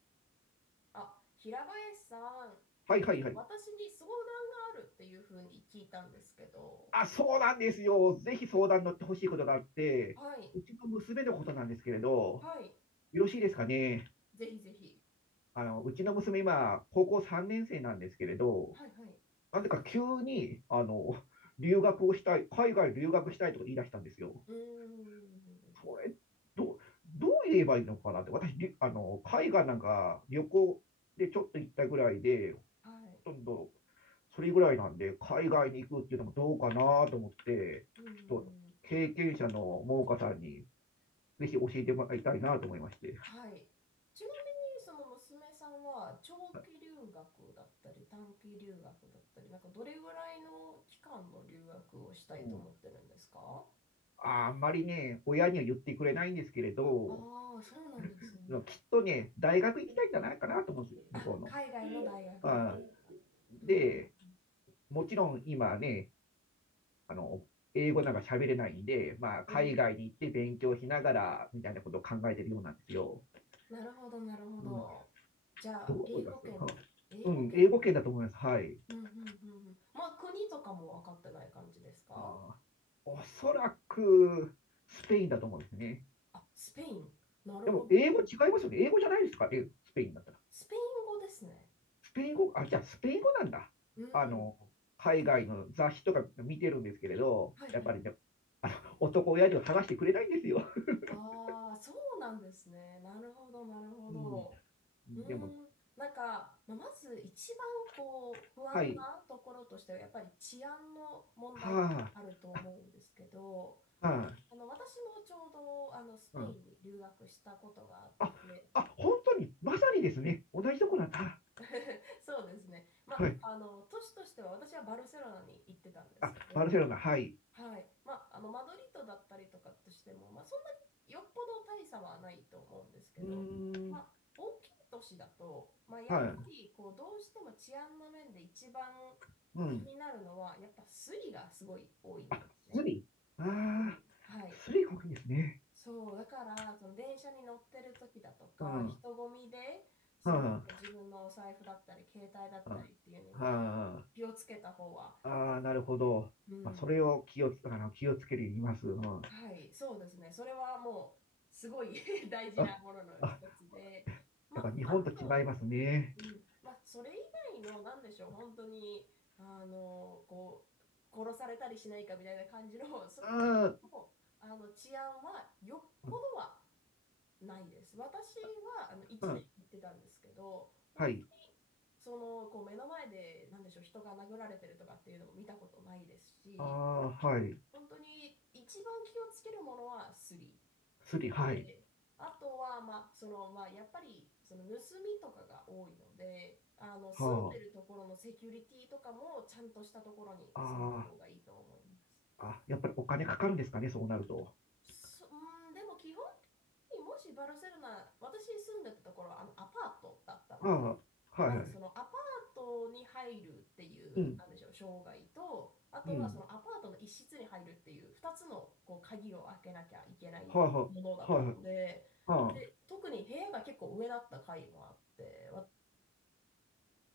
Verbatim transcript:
あ、平林さん、はいはいはい。私に相談があるっていうふうに聞いたんですけど、あ、そうなんですよ。ぜひ相談乗ってほしいことがあって、はい、うちの娘のことなんですけれど、はい、よろしいですかね。ぜひぜひ。あの、うちの娘今、高校さんねん生なんですけれど、はいはい。なぜか急に、あの、留学をしたい、海外留学したいとか言い出したんですよ。うーん、それ、どう、どう言えばいいのかなって、私、りあの、海外なんか旅行でちょっと行ったぐらいで、ほはい。とんど、それぐらいなんで、海外に行くっていうのもどうかなと思って、うーちょっとん、経験者の桃花さんにぜひ教えてもらいたいなと思いまして。はい。ちなみに、その娘さんは長期留学だったり、短期留学だったり、なんかどれぐらいの期間の留学をしたいと思うん、ってるんですか？ああんまりね、親には言ってくれないんですけれど、ああー、そうなんですね。きっとね、大学行きたいんじゃないかなと思うんですよ、向こあ、うの。海外の大学あに。ーうん。で、もちろん今ね、あの、英語なんか喋れないんで、まあ、海外に行って勉強しながら、みたいなことを考えてるようなんですよ。なるほど、なるほうん、ど。じゃあ、英どうですか？語圏、英うん、英語圏語圏。だと思います。はい。うん、うん、うん。うん、まあ、国とかも分かってない感じですか？あーおそらく、スペインだと思うんですね。あ、スペイン。なるでも、ほど。英語違いますよね。英語じゃないですか、えスペインだったら。スペイン語ですね。スペイン語、あ、じゃあスペイン語なんだ。うん。あの、海外の雑誌とか見てるんですけれど、はいはい。やっぱりね、あの男親父は話してくれないんですよ。ああ、そうなんですね。なるほど、なるほうん。ど。うでも、ーん。なんか、まあまず一番こう不はい。安なところとしてはやっぱり治安の問題がはあると思うんですけど、あ、はい。あの私もちょうどあのスペインうん。に留学したことがあっあ、て、あ、本当に、まさにですね、同じとこなんだ。そうですね。まあ、はい。あの都市としては私はバルセロナに行ってたんですあ、けど、バルセロナ、はい。はい。まあ、あのマドリードだったりとかとしても、まあ、そんなによっぽど大差はないと思うんですけうど、ーん。まあ、大きい都市だと、まあ、やっぱはい。りこうどうしても治安の面で一番うん。気になるのは、やっぱスリがすごい多いんあ、ですね。スリ。ああ、はい。スリが多いですね。そう、だから、その電車に乗ってる時だとか、うん。は人混みで、そのあ、自分のお財布だったり、携帯だったあ、りっていうのには気をつけた方が、あ、ああ、なるほど。まあ、そうん、れを気をつ、あの、気をつけるように言います。うん。はい、そうですね。それはもう、すごい大事あ、なもののあ、一つで、まあ、やっぱ日本とあと、違いますね。うん、まあ、それ以外の、なんでしょう、本当に、あの、こう、殺されたりしないかみたいな感じの、それ以外うん。の、あの治安はよっぽどはないです。私はあの1年うん。行ってたんですけど、本当はい。にそのこう目の前でなんでしょう、人が殴られてるとかっていうのも見たことないですあし、あ、はい。本当に一番気をつけるものはスリスリ、はい。で、あとはまあそのまあやっぱりその盗みとかが多いので、あの住んではるところのセキュリティとかもちゃんとしたところに住んだあ。方がいいと思います。ああ、やっぱりお金かかるんですかね、そうなると。そ、うん、でも基本的にもしバルセロナ、私住んでたところはあのアパートだったので、ああ、まずそはい。のアパートに入るっていう、うん、なんでしょう、障害と、あとはそうん。のアパートの一室に入るっていうふたつのこう鍵を開けなきゃいけないはいはい。ものだったのはい。で、はで、特に部屋が結構上だった階もあって、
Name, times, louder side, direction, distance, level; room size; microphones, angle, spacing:
voice 1, 0.9-2.6 3.3-6.9 10.2-10.6 12.4-12.8 14.3-15.0 18.7-19.2 24.5-26.0 32.8-33.2 38.0-38.8 43.2-43.7 44.1-53.7 57.1-58.7 61.1-62.7 63.6-64.3 69.5-69.8 73.7-75.1 75.6-76.8 77.1-77.9 78.9-82.4 86.3-87.2 87.4-87.9 88.2-88.3 90.5-91.7 94.0-94.4 97.6-98.1 101.1-104.6 105.1-105.7 106.0-111.8 112.1-113.8 114.5-118.7 121.6-126.2 126.5-126.7 127.5-133.5 133.9-139.2 139.8-142.4 142.7-142.8 143.8-144.0 144.3-144.7 145.8-149.9 150.3-153.6 154.1-155.2 156.5-156.9 159.3-161.2 161.5-164.1 164.5-165.4 166.2-170.6 171.1-173.4 173.9-174.1 174.4-176.6 177.4-179.4 179.7-181.5 182.0-186.8 187.7-190.6 191.5-191.8 192.2-202.0 204.8-206.4 206.9-210.8 211.5-220.6 220.9-222.2 222.5-225.7, left 2 dB, 10° left, 0.7 m, -48 dB
voice 2, 2.9-3.4 6.9-10.1 10.8-12.4 13.1-14.0 15.5-18.7 19.5-21.2 21.6-24.4 25.8-26.1 26.6-30.8 31.2-32.6 33.3-33.7 34.3-37.8 38.3-38.4 38.8-40.6 41.4-43.3 52.4-52.6 54.2-57.2 58.0-61.5 62.4-62.8 63.5-64.1 64.9-66.1 67.1-67.4 67.7-73.2 74.6-74.8 75.9-76.2 76.6-76.7 77.2-78.8 82.2-82.4 83.1-84.5 84.9-86.0 87.7-89.7 90.0-90.2 92.1-93.7 94.1-94.5 95.0-98.0 98.6-101.2 104.1-104.4 105.1-105.5 108.7-109.0 111.6-112.1 114.0-114.4 116.3-116.5 118.2-121.4 123.2-123.3 126.2-127.3 133.2-134.0 136.1-136.3 139.5-139.9 142.7-143.0 143.4-144.0 144.6-145.5 148.6-148.9 150.2-150.6 152.7-152.8 153.3-154.0 155.2-156.3 156.8-159.3 162.6-162.7 163.2-163.3 164.1-164.2 164.6-166.3 173.2-173.7 176.0-176.1 179.2-179.4 181.0-181.2 186.6-187.6 191.1-191.6 197.2-197.5 200.5-201.1 202.4-204.5 210.6-211.0 211.3-211.6 214.1-214.4 216.0-216.3 220.5-220.9 221.3-221.5 222.3-222.6, left 3 dB, 50° left, 1.0 m, -33 dB
Laughter, 59.9-63.5, right 1 dB, 80° right, 0.8 m, -49 dB
2.9 x 2.3 x 2.4 m
head